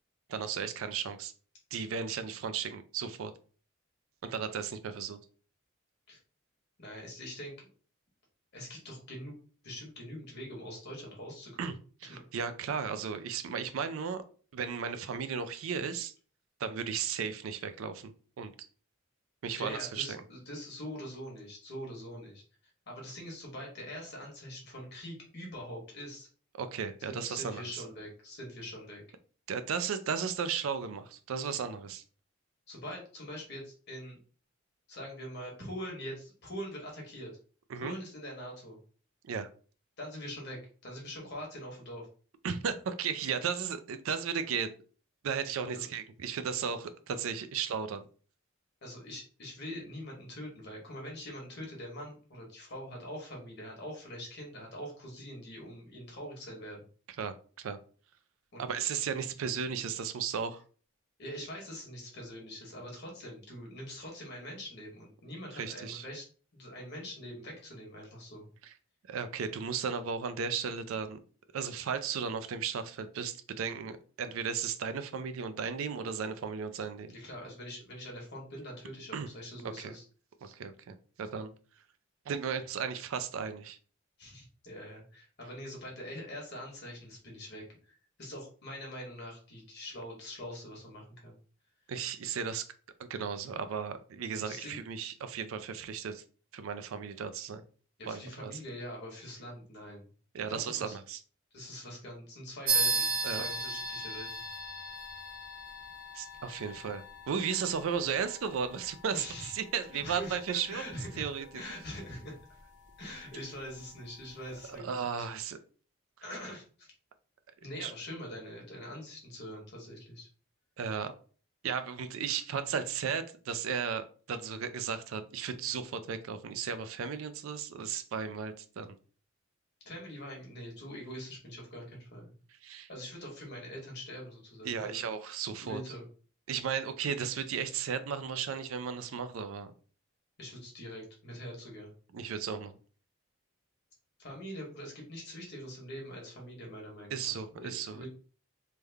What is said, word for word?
Dann hast du echt keine Chance. Die werden dich an die Front schicken, sofort. Und dann hat er es nicht mehr versucht. Naja, es- ich denke, es gibt doch genug, bestimmt genügend Wege, um aus Deutschland rauszukommen. Hm. Ja, klar, also ich, ich meine nur, wenn meine Familie noch hier ist, dann würde ich safe nicht weglaufen und mich Ja, woanders ja, das, verstecken. das ist so oder so nicht, so oder so nicht. Aber das Ding ist, sobald der erste Anzeichen von Krieg überhaupt ist, Okay, ja, sind, das ist was sind wir anderes. schon weg, sind wir schon weg. Ja, das ist, das ist dann schlau gemacht. Das ist was anderes. Sobald zum Beispiel jetzt in, sagen wir mal, Polen jetzt, Polen wird attackiert, Mhm. Polen ist in der NATO, Ja. dann sind wir schon weg, dann sind wir schon Kroatien auf dem Dorf. Okay, ja, das ist, das würde gehen. Da hätte ich auch nichts Also, gegen. Ich finde das auch tatsächlich schlau dann. also ich, ich will niemanden töten, weil, guck mal, wenn ich jemanden töte, der Mann oder die Frau hat auch Familie, hat auch vielleicht Kinder, hat auch Cousinen, die um ihn traurig sein werden. Klar, klar. Und Aber es ist ja nichts Persönliches, das musst du auch. ja, ich weiß, es ist nichts Persönliches, aber trotzdem, du nimmst trotzdem ein Menschenleben und niemand hat ein Richtig. Recht, so ein Menschenleben wegzunehmen, einfach so. Ja, okay, du musst dann aber auch an der Stelle dann, also falls du dann auf dem Schlachtfeld bist, bedenken, entweder ist es deine Familie und dein Leben oder seine Familie und sein Leben. Ja klar, also wenn ich, wenn ich an der Front bin, dann töte ich auch, sag ich dir so, wie es Okay, ist. okay, okay. Ja, dann sind wir uns eigentlich fast einig. Ja, ja. Aber nee, sobald der e- erste Anzeichen ist, bin ich weg. Ist auch meiner Meinung nach die, die schlau, das Schlauste, was man machen kann. Ich, ich sehe das g- genauso, aber wie gesagt, Das ich Ding, fühle mich auf jeden Fall verpflichtet, für meine Familie da zu sein. ja, War für die einfach das. Familie ja, aber fürs Land nein. Ja, das ist Das was ist, anderes. das ist was ganz, sind zwei Welten, Ja, zwei unterschiedliche Welten. auf jeden Fall. Wo, wie ist das auf einmal so ernst geworden? Was ist was passiert? Wir waren bei Verschwörungstheoretik. Ich weiß es nicht, ich weiß es wirklich nicht. Ah, es- Nee, aber schön mal deine, deine Ansichten zu hören, tatsächlich. ja. Ja, und ich fand's halt sad, dass er dann so ge- gesagt hat, ich würde sofort weglaufen. Ich sehe aber Family und so, das das war ihm halt dann. Family war ihm, nee, so egoistisch bin ich auf gar keinen Fall. Also ich würde auch für meine Eltern sterben, sozusagen, Ja, ich einfach. auch, Real sofort. Talk. Ich meine, okay, das wird die echt sad machen wahrscheinlich, wenn man das macht, aber Ich würde es direkt mit Herz sogar. ich würde es auch machen. Familie, Bruder, es gibt nichts Wichtigeres im Leben als Familie, meiner Meinung Ist nach. so, ist so. Re-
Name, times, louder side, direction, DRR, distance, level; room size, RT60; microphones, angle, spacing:
voice 1, 0.3-1.3 1.7-3.3 4.2-5.2 11.6-11.7 12.0-14.2 14.5-16.1 16.6-18.5 19.4-20.2 26.5-27.8 29.5-32.0 37.7-37.9 39.2-39.5 42.4-44.7 45.2-48.1 57.2-57.8 58.6-60.6 65.5-66.0 68.6-68.7 69.1-71.2 71.5-77.1 79.1-79.3 79.6-79.9 80.4-81.5 82.3-83.8 91.9-92.7 93.0-96.2 96.5-97.6 98.1-98.6 100.3-101.2 103.2-103.5 106.1-109.3 109.5-110.8 111.2-111.6 114.8-115.6 117.8-117.9 120.8-121.1 121.6-128.9 132.6-132.9 134.6-135.8 136.5-139.7 142.1-142.7 147.1-148.1, right 6 dB, 80° right, 10 dB, 0.4 m, -35 dB
voice 2, 6.8-7.5 8.5-9.4 9.6-11.7 12.1-12.2 19.5-22.4 22.9-26.3 27.0-29.0 32.7-34.2 34.9-37.3 37.7-38.8 40.0-42.1 45.7-45.9 48.8-56.8 58.5-58.6 61.2-66.2 66.5-68.5 77.1-80.0 84.2-91.3 94.4-94.8 98.0-100.0 100.5-101.0 101.5-104.4 109.1-109.5 109.9-111.2 111.5-112.4 113.0-115.3 116.2-116.9 117.6-120.3 129.8-132.3 132.9-135.0 135.6-136.1 140.4-141.9 144.2-148.1, equal, 55° left, -1 dB, 1.3 m, -44 dB
sound 1, 102.7-112.6, right 3 dB, 40° right, 0.9 m, -37 dB
3.4 x 2.1 x 3.4 m, 0.40 s
head